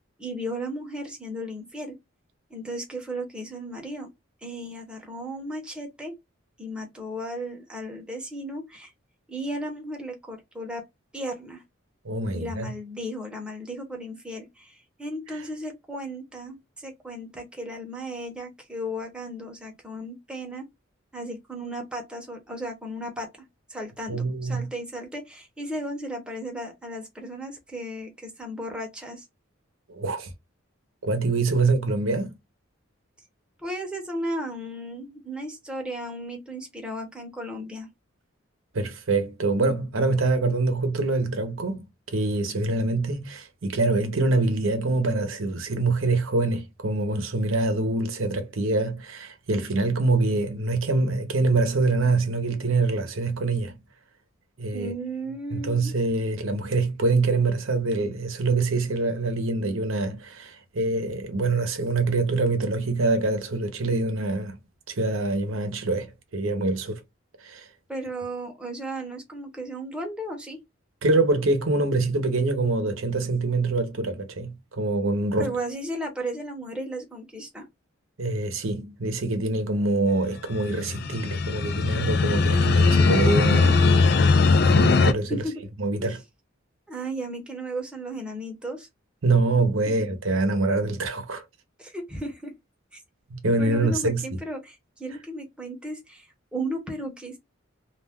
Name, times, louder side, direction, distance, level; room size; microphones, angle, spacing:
voice 1, 0.2-2.0 2.5-4.1 4.4-6.1 6.6-8.9 9.3-10.8 11.1-11.6 12.3-20.6 21.1-29.2 33.6-37.9 54.7-55.9 67.9-70.6 75.4-77.7 85.3-85.6 86.0-86.2 86.9-88.9 91.8-92.5 92.9-93.0 93.6-97.4, right 1 dB, 5° right, 0.7 m, -35 dB
voice 2, 12.0-12.7 24.1-24.7 29.9-30.3 31.0-32.4 38.7-41.8 42.1-53.7 54.6-54.9 55.5-64.6 64.9-67.0 67.4-67.7 71.0-75.5 78.2-83.8 84.6-85.4 85.8-86.2 89.2-91.4 93.3-94.2, right 3 dB, 75° right, 0.8 m, -25 dB
sound 1, 80.6-85.1, left 4 dB, 50° left, 0.4 m, -20 dB
2.4 x 2.2 x 3.4 m
head